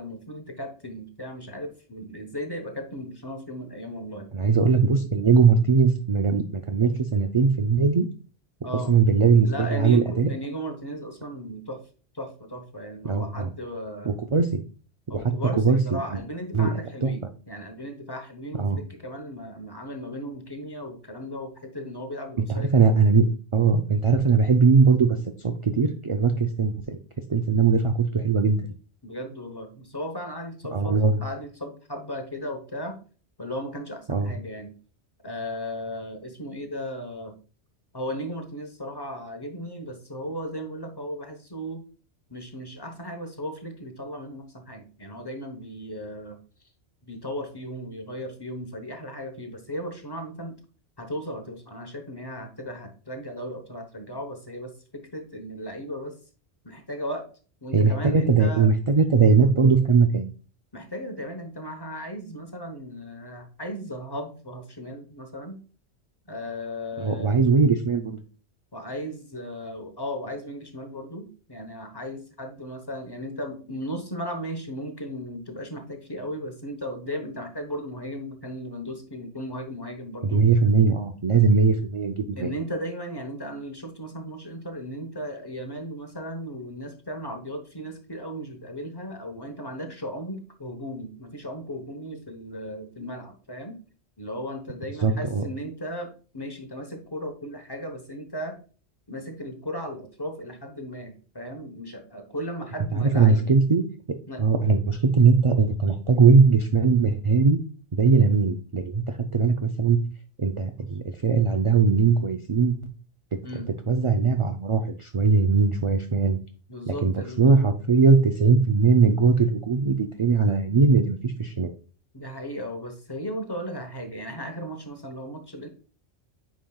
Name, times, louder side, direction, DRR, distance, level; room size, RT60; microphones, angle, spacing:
voice 1, 0.0-4.3 8.6-8.9 9.4-11.8 12.1-14.1 15.1-22.7 29.0-33.0 33.4-34.7 35.2-37.3 37.9-41.8 42.3-46.4 47.1-50.6 51.0-56.2 56.6-57.3 57.6-58.7 60.7-65.6 66.3-67.3 68.7-80.5 82.4-93.8 94.2-98.6 99.1-103.5 104.3-104.5 113.4-113.7 116.7-117.4 122.1-125.7, equal, 20° left, 5 dB, 1.0 m, -36 dB
voice 2, 4.3-8.1 8.9-10.3 13.0-13.5 14.1-14.6 15.1-15.2 15.6-16.2 16.5-16.7 17.0-17.1 18.6-18.8 22.5-23.3 23.5-25.2 25.4-27.0 27.3-28.7 30.7-31.2 34.1-34.3 57.7-60.3 67.0-68.2 80.2-82.5 95.0-95.4 103.0-103.8 104.1-107.6 107.9-110.0 110.4-112.8 113.9-116.4 116.9-121.7, right 5 dB, 45° right, 6 dB, 0.4 m, -20 dB
9.1 x 5.0 x 2.3 m, 0.38 s
omnidirectional pair, 1.2 m